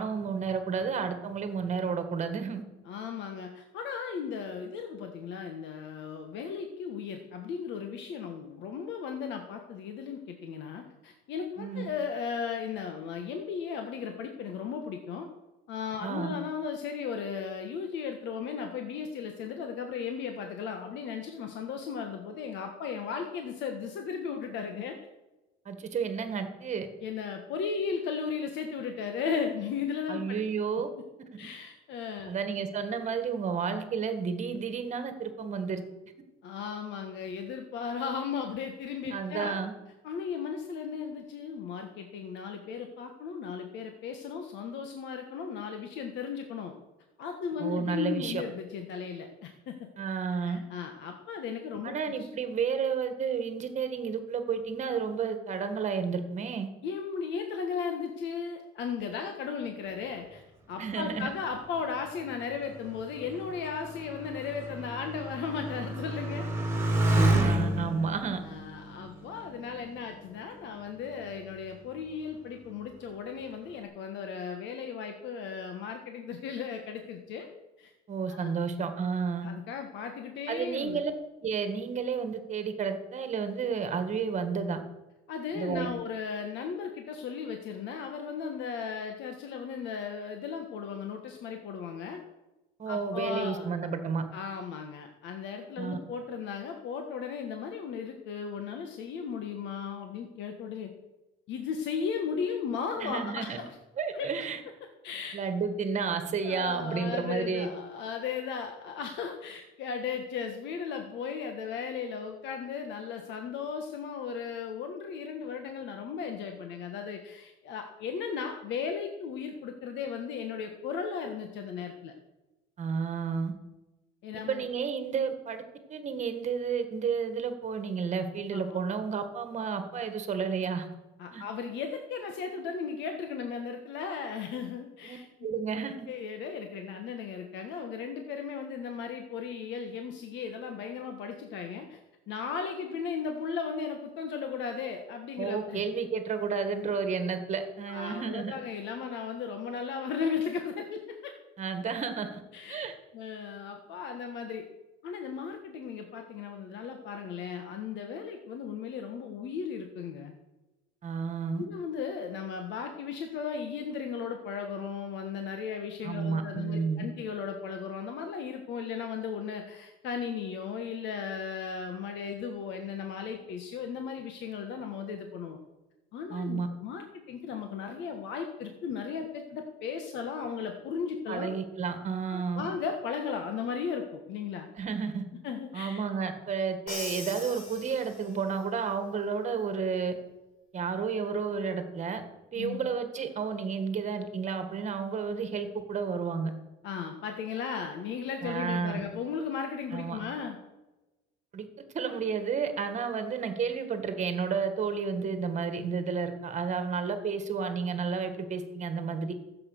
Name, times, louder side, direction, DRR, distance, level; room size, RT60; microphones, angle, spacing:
voice 1, 0.0-2.6 11.6-11.9 16.0-16.3 25.6-26.9 30.1-30.9 32.3-35.8 39.1-39.7 47.6-48.4 50.0-50.6 51.8-56.7 60.8-61.3 67.1-68.4 78.1-79.5 80.5-81.1 81.4-84.8 85.5-85.9 92.8-94.2 95.8-96.0 103.0-103.6 104.0-104.6 105.3-107.7 122.8-123.5 124.5-125.6 125.9-130.9 131.3-131.4 135.0-136.1 145.4-148.5 151.6-152.4 152.7-152.9 161.0-161.6 166.0-167.1 176.3-176.7 181.3-182.7 184.8-185.2 185.7-190.2 190.7-192.2 192.5-196.5 198.4-199.0 199.9-200.2 201.5-201.7 201.9-209.3, right 6 dB, 35° right, 8 dB, 1.8 m, -31 dB
voice 2, 2.8-15.3 15.7-25.0 27.0-30.2 31.4-32.3 36.4-39.6 40.0-46.7 47.2-49.9 50.4-52.0 56.8-66.5 68.4-77.5 77.8-77.9 78.3-78.6 79.4-81.0 85.3-92.2 92.9-93.9 94.3-100.9 101.5-103.8 104.1-104.3 105.0-105.4 106.4-122.1 124.2-124.6 128.5-128.8 131.2-135.3 136.1-142.0 142.3-145.8 147.9-151.3 152.5-152.9 153.1-154.7 155.0-160.3 161.6-175.6 176.1-181.5 182.3-184.7 185.4-186.0 192.5-192.9 196.8-200.6, left 6 dB, 65° left, 5 dB, 1.5 m, -36 dB
Motorcycle, 61.3-70.3 71.0-71.6, right 1 dB, 10° right, 3.0 m, -31 dB
Crash cymbal, 186.9-188.6, left 2 dB, 45° left, 3.8 m, -41 dB
14.5 x 7.8 x 6.5 m, 1.1 s
cardioid pair, 130°, 20 cm